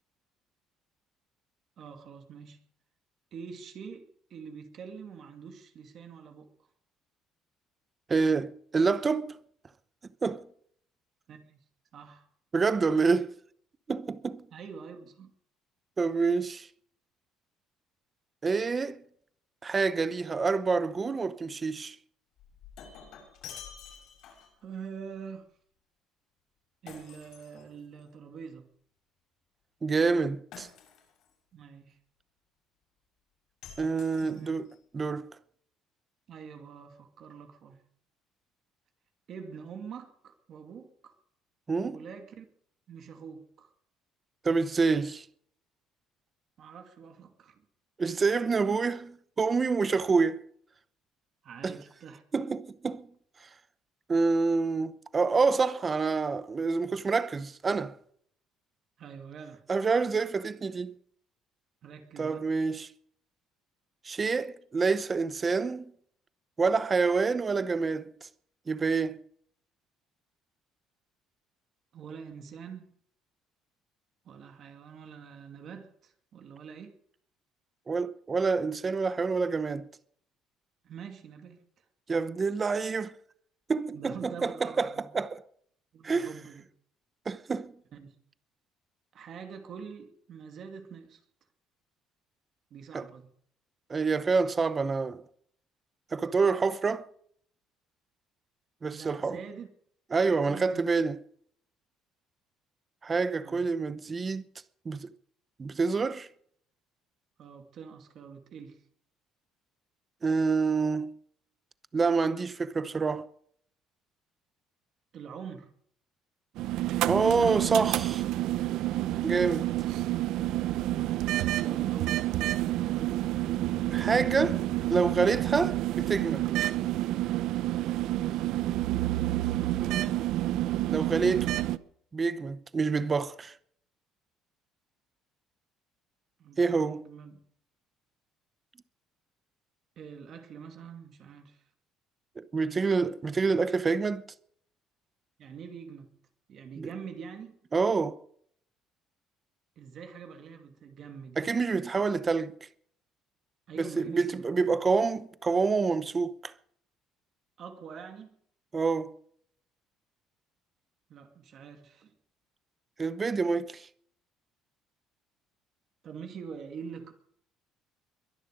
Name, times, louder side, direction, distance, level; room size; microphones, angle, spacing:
voice 1, 1.8-2.6 3.3-6.5 11.3-11.6 11.9-12.3 14.5-15.3 24.6-25.5 26.8-28.7 31.5-32.0 34.2-34.6 36.3-37.8 39.3-41.1 41.8-42.5 42.9-43.7 46.6-47.6 51.4-52.2 59.0-59.6 61.8-62.5 71.9-73.0 74.2-77.0 80.8-81.8 83.9-85.1 85.9-86.7 87.9-88.2 89.1-91.2 92.7-93.3 98.9-99.7 100.3-100.9 103.4-103.7 107.4-108.8 115.1-115.7 119.8-120.0 121.6-122.2 129.6-130.4 136.4-137.4 140.0-141.7 145.4-146.1 146.5-147.6 149.8-151.6 153.7-154.4 157.6-158.4 161.1-162.1 166.0-167.1, right 6 dB, 45° right, 2.5 m, -45 dB
voice 2, 8.1-9.4 10.2-10.4 12.5-13.4 13.9-14.5 16.0-16.7 18.4-19.0 19.6-22.0 29.8-30.7 33.8-34.7 34.9-35.3 41.7-42.0 44.4-45.2 48.0-50.4 51.6-51.7 52.3-53.1 54.1-57.9 59.7-60.9 62.2-62.9 64.0-65.9 66.6-68.3 68.7-69.2 77.9-79.9 82.1-83.1 83.7-85.4 86.0-86.3 87.3-87.7 92.9-93.0 93.9-95.2 96.1-97.0 98.8-99.4 100.1-101.2 103.0-104.4 104.8-105.1 105.6-106.3 110.2-111.2 111.9-113.3 117.1-118.2 119.2-119.7 123.9-124.6 124.9-126.5 130.9-131.6 132.1-133.5 136.6-137.0 142.4-144.2 146.8-146.9 147.7-148.2 151.4-152.6 153.8-156.5 158.7-159.2 163.0-163.9, right 4 dB, 20° right, 0.8 m, -27 dB
Shatter, 22.4-24.6 26.9-28.1 30.5-31.3 33.6-34.7, left 7 dB, 60° left, 6.8 m, -49 dB
sound 1, 116.6-131.8, right 15 dB, 65° right, 0.8 m, -29 dB
22.5 x 11.0 x 5.3 m
cardioid pair, 160°, 0 cm